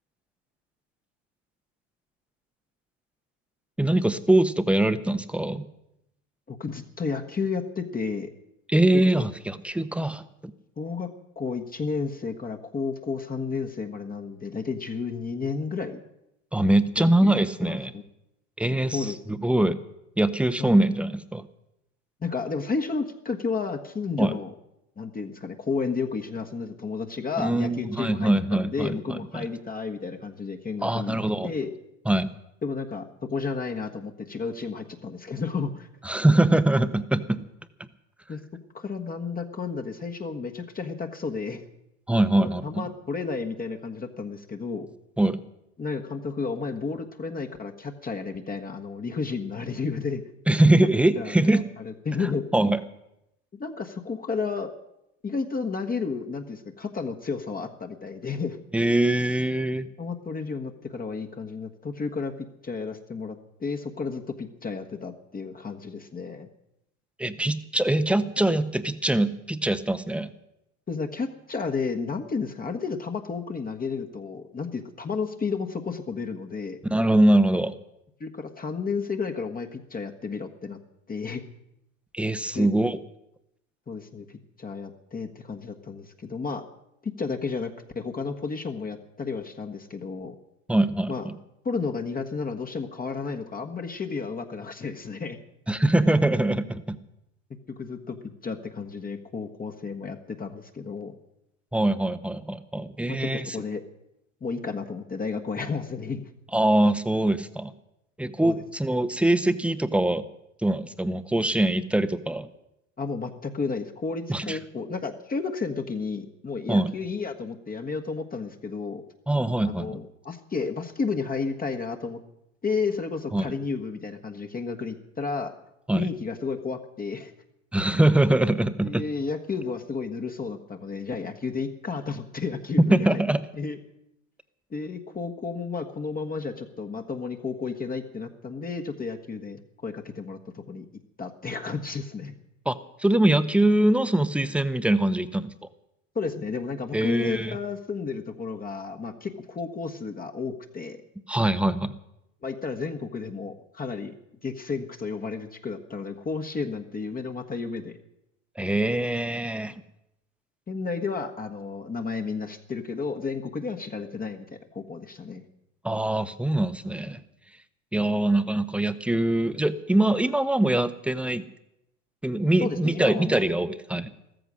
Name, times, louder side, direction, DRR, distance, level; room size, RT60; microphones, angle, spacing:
voice 1, 3.8-5.6 8.7-10.5 16.5-17.9 18.6-19.8 20.2-21.5 24.2-24.3 27.4-29.5 30.8-31.5 32.1-32.3 36.1-37.4 42.1-42.8 45.2-45.4 50.5-51.7 52.2-52.8 58.7-59.9 67.2-70.3 76.9-77.7 82.1-83.0 90.7-91.3 95.7-97.0 101.7-103.6 106.5-107.7 108.2-110.2 110.6-112.5 114.3-114.6 116.7-116.9 119.3-120.0 123.3-123.5 125.9-126.1 127.7-129.0 132.9-133.4 142.7-145.5 146.9-147.6 151.3-151.9 158.6-159.7 165.8-167.2 167.9-171.4 172.2-174.1, right 1 dB, 5° right, 12 dB, 1.1 m, -23 dB
voice 2, 6.5-8.3 8.9-9.3 10.8-11.1 11.3-16.0 17.0-18.0 18.9-19.2 22.2-24.5 25.0-31.2 31.4-31.7 32.6-35.9 38.3-38.4 38.7-41.6 42.4-44.9 45.8-50.2 51.2-52.4 53.5-54.7 55.2-58.6 60.0-66.5 70.9-76.8 78.2-80.8 81.1-81.4 82.5-82.7 83.9-86.6 87.0-90.4 91.1-91.3 91.6-95.4 97.7-98.2 98.4-101.1 103.1-103.8 104.4-106.3 108.4-108.6 113.0-119.0 119.6-122.2 122.6-125.5 125.9-127.3 128.8-133.2 133.6-133.8 134.7-140.8 141.2-142.3 146.1-151.0 152.4-154.1 154.4-157.9 160.7-165.4 172.6-173.4, left 4 dB, 25° left, 4 dB, 1.5 m, -32 dB
14.5 x 14.5 x 6.3 m, 0.83 s
hypercardioid pair, 85°, 38 cm